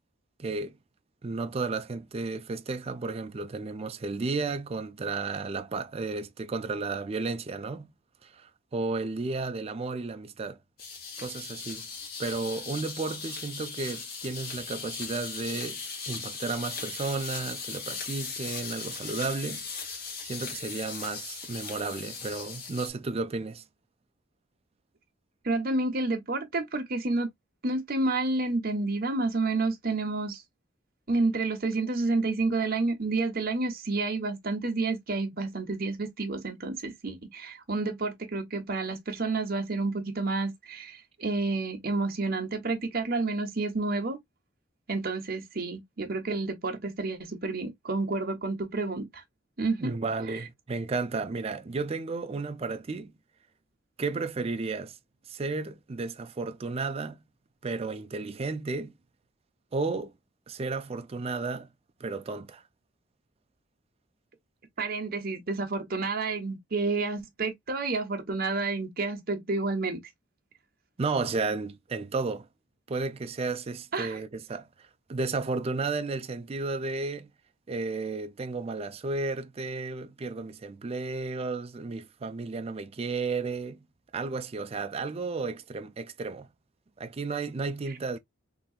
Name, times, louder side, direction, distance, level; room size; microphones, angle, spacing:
voice 1, 0.4-0.8 1.2-7.9 8.2-10.6 11.2-11.9 12.2-19.6 20.2-23.6 49.8-53.1 54.0-55.0 55.3-57.2 57.6-58.9 59.7-60.1 60.5-61.7 62.0-62.6 71.0-72.5 72.9-77.3 77.7-83.8 84.1-86.5 87.0-88.2, right 3 dB, 30° right, 0.4 m, -33 dB
sound 1, 10.8-22.9, left 5 dB, 50° left, 1.0 m, -38 dB
voice 2, 25.4-27.3 27.6-30.4 31.1-44.2 44.9-49.2 49.6-50.0 50.3-50.4 64.8-70.0 73.9-74.2, right 3 dB, 50° right, 1.0 m, -30 dB
3.8 x 2.8 x 2.3 m
head